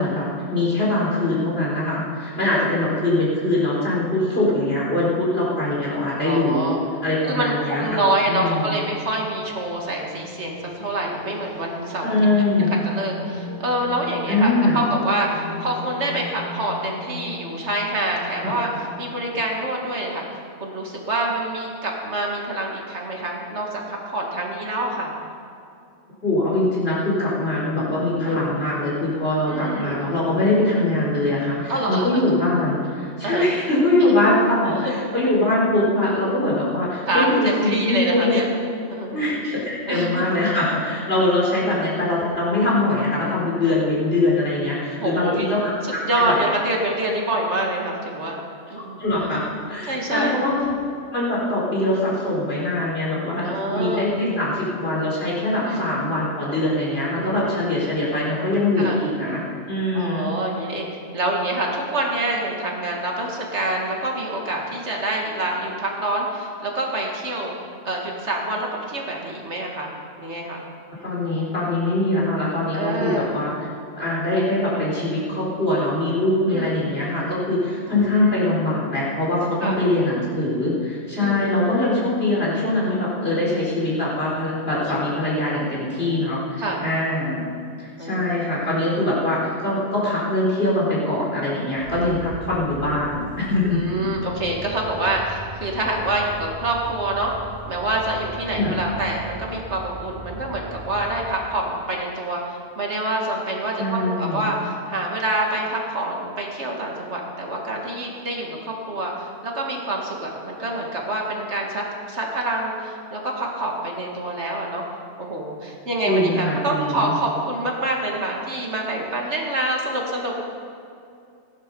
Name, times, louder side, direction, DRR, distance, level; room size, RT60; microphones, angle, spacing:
voice 1, 0.0-6.7 7.0-8.0 8.3-8.7 12.0-12.8 14.3-14.8 18.4-18.6 26.2-38.4 39.1-45.6 45.9-46.3 48.8-49.4 49.7-50.7 51.1-60.3 71.0-73.5 74.0-87.5 87.8-93.8 98.5-98.7 103.8-104.5 116.0-117.1, left 2 dB, 60° left, -6 dB, 4.4 m, -22 dB
voice 2, 6.2-6.8 7.3-12.5 12.8-20.2 20.6-25.1 28.3-28.4 29.5-30.1 31.7-32.1 33.2-33.5 34.7-35.0 37.1-38.5 38.9-39.2 39.9-40.2 41.6-41.7 44.9-45.5 45.8-49.0 49.9-50.4 53.5-54.0 55.6-55.9 57.2-57.7 58.8-59.0 59.9-60.9 61.1-67.5 67.9-69.9 70.2-70.6 72.7-73.3 76.5-76.8 77.8-78.4 79.6-79.8 81.2-81.5 84.7-85.0 86.6-86.8 88.0-88.4 93.6-97.3 97.7-114.8 115.2-120.4, right 1 dB, 75° right, 0 dB, 2.3 m, -26 dB
sound 1, 9.2-19.4, left 2 dB, 80° left, 2.2 m, -37 dB
sound 2, 91.8-101.2, right 2 dB, 25° left, 4.0 m, -39 dB
17.0 x 10.5 x 5.4 m, 2.5 s
omnidirectional pair, 1.2 m